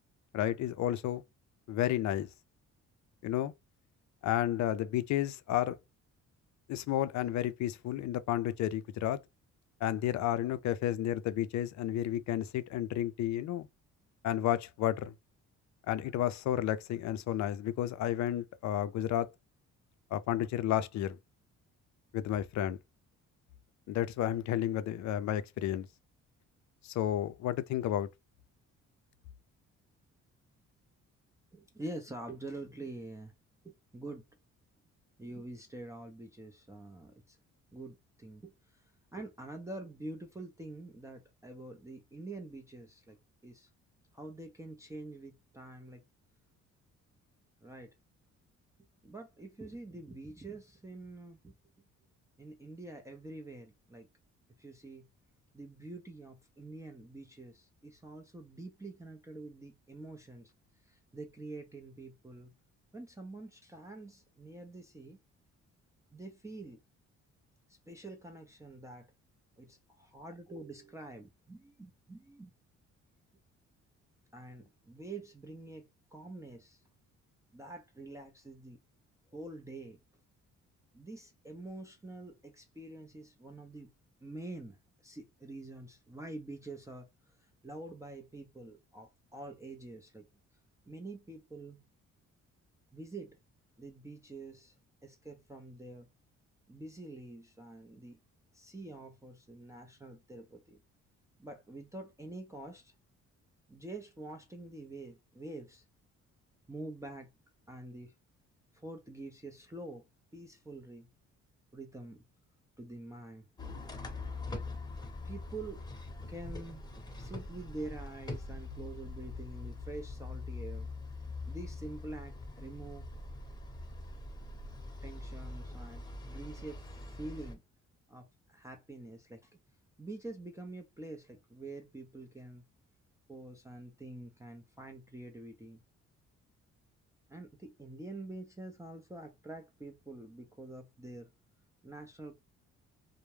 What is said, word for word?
right, is also very nice, you know. And uh, the beaches are small and very peaceful in the Pondicherry, Gujarat. And there are, you know, cafes near the beaches and where we can sit and drink tea, you know, and watch water. And it was so relaxing and so nice because I went uh, Gujarat, uh, Pondicherry last year with my friend. That's why I'm telling you the, uh, my experience. So, what do you think about? Yes, absolutely uh, good. You visited all beaches. Uh, it's good thing. And another beautiful thing that about the Indian beaches like is how they can change with time. Like right. But if you see the beaches in in India everywhere, like if you see the beauty of Indian beaches is also deeply connected with the emotions they create in people. When someone stands near the sea, they feel special connection that it's hard to describe, and waves bring a calmness that relaxes the whole day. This emotional experience is one of the main se- reasons why beaches are loved by people of all ages. Like many people visit the beaches, escape from their busy lives, and the sea offers a national therapy. But without any cost, just watching the wave, waves move back and the fourth gives a slow, peaceful re- rhythm to the mind. People can sit with their eyes and close breathing in the fresh salty air. This simple act remove tensions and brings a feeling of happiness. Like beaches become a place like where people can pause and think and find creativity. And the Indian beaches also attract people because of their natural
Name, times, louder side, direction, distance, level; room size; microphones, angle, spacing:
voice 1, 0.3-1.2 1.7-2.3 3.2-3.5 4.2-5.8 6.7-9.2 9.8-13.7 14.2-15.1 15.9-19.3 20.1-21.2 22.1-22.8 23.9-25.9 26.8-28.1, left 12 dB, 65° left, 0.4 m, -31 dB
voice 2, 31.5-33.3 33.6-34.3 35.2-37.4 37.7-43.2 43.4-43.7 44.1-46.0 47.6-47.9 49.0-51.6 52.4-54.1 54.6-55.1 55.5-60.5 60.9-62.5 62.9-65.2 66.1-66.8 67.7-69.1 69.6-72.5 74.3-76.8 77.5-78.8 79.3-80.0 80.9-83.9 84.2-84.8 85.0-87.1 87.4-90.2 90.9-91.9 92.9-93.4 93.8-94.7 95.0-96.1 96.7-98.2 98.5-100.8 101.4-102.9 103.7-105.8 106.7-107.3 107.7-108.1 108.7-111.1 111.7-112.3 112.8-113.5 115.2-115.8 116.3-116.8 117.1-120.9 121.5-123.1 125.0-127.6 128.1-129.5 130.0-132.7 133.3-135.8 137.3-141.3 141.8-142.4, right 2 dB, 10° right, 0.5 m, -46 dB
sound 1, 113.6-127.5, left 2 dB, 15° left, 0.9 m, -43 dB
2.2 x 2.0 x 3.0 m
cardioid pair, 90°, 30 cm